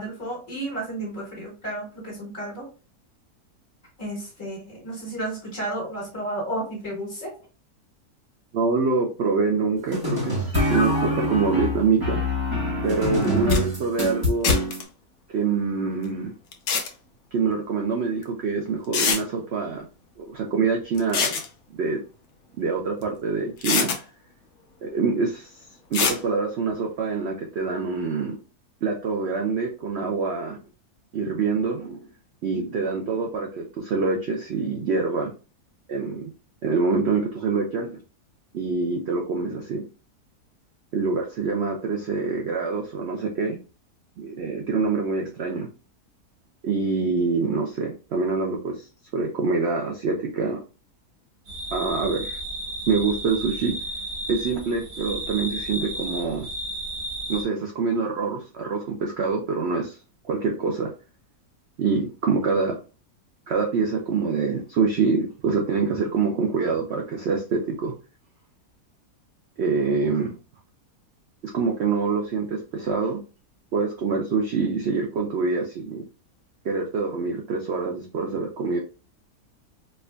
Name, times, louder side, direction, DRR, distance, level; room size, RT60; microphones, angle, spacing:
voice 1, 0.0-2.7 4.0-7.3, right 1 dB, 30° left, -4 dB, 1.9 m, -32 dB
voice 2, 8.5-12.2 12.8-14.7 15.3-16.3 17.3-19.9 20.2-21.3 21.7-22.0 22.5-23.9 24.8-25.6 25.9-28.4 28.8-30.6 31.1-32.1 32.4-35.3 35.9-36.3 36.6-38.0 38.5-39.8 40.9-43.6 44.2-45.7 46.6-48.9 49.1-50.6 51.7-52.4 52.9-53.7 54.3-56.5 57.3-60.0 60.2-60.9 61.8-62.8 63.5-67.9 69.6-70.3 71.5-73.2 73.7-76.0 76.6-78.8, right 4 dB, 60° right, 1 dB, 0.7 m, -25 dB
sound 1, 9.9-14.8, left 1 dB, 15° right, 1.1 m, -24 dB
sound 2, 13.2-13.3 13.5-13.6 14.4-14.8 16.5-16.9 18.2-18.3 18.9-19.2 21.0-21.5 23.0-23.1 23.6-24.0 25.9-26.2, left 5 dB, 60° left, 0.9 m, -24 dB
sound 3, 51.5-57.4, right 1 dB, 45° right, 1.6 m, -33 dB
4.4 x 2.5 x 2.2 m, 0.34 s
omnidirectional pair, 1.6 m